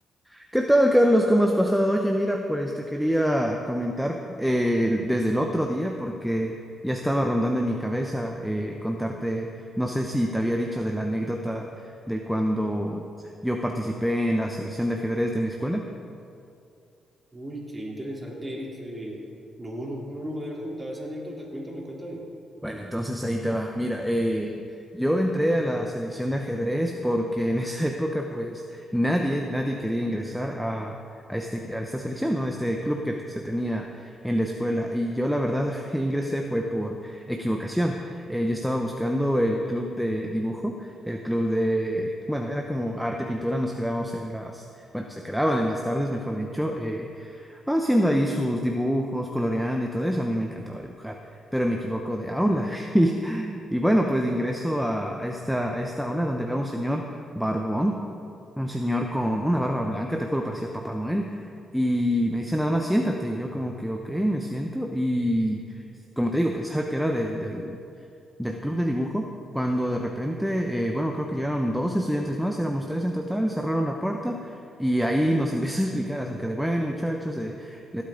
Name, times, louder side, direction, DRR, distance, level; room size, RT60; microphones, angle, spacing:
voice 1, 0.3-6.6 6.8-13.0 13.4-15.8 22.6-24.6 24.9-31.0 31.3-44.7 44.9-51.2 51.5-57.1 57.3-58.0 58.6-65.8 66.2-67.8 68.4-78.0, equal, ahead, 2 dB, 0.8 m, -26 dB
voice 2, 17.3-19.2 19.6-22.2, equal, 20° right, -4 dB, 3.2 m, -35 dB
17.5 x 8.4 x 3.8 m, 2.6 s
cardioid pair, 70°, 0 cm